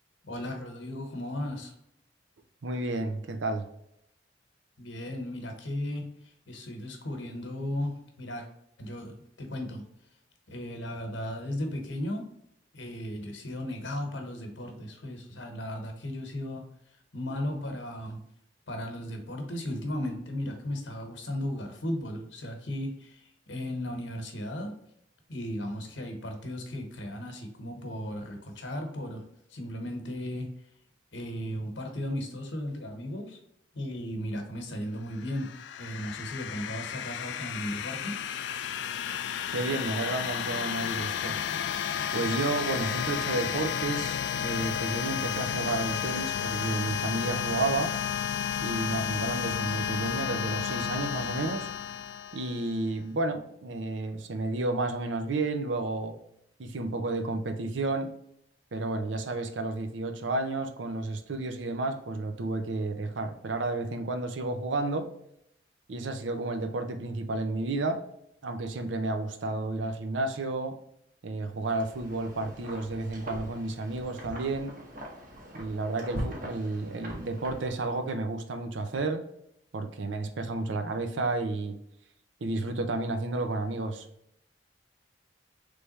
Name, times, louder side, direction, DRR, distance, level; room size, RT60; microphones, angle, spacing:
voice 1, 0.2-1.7 4.8-8.5 8.8-9.8 10.5-12.3 12.7-16.7 17.1-18.2 18.7-24.7 25.3-29.2 29.5-30.5 31.1-33.4 33.7-35.5 35.8-38.2, left 1 dB, 90° left, 4 dB, 1.1 m, -36 dB
voice 2, 2.6-3.6 39.5-41.4 42.1-47.9 48.6-51.7 52.3-56.1 56.6-58.1 58.7-65.1 65.9-68.0 68.4-70.8 71.2-74.8 75.5-79.2 79.7-81.8 82.4-84.1, right 2 dB, 85° right, 7 dB, 0.6 m, -31 dB
sound 1, 35.1-52.8, left 8 dB, 70° left, 0.3 m, -32 dB
Wind, 71.6-78.1, equal, 45° right, 1.3 m, -42 dB
3.5 x 3.4 x 4.1 m, 0.75 s
head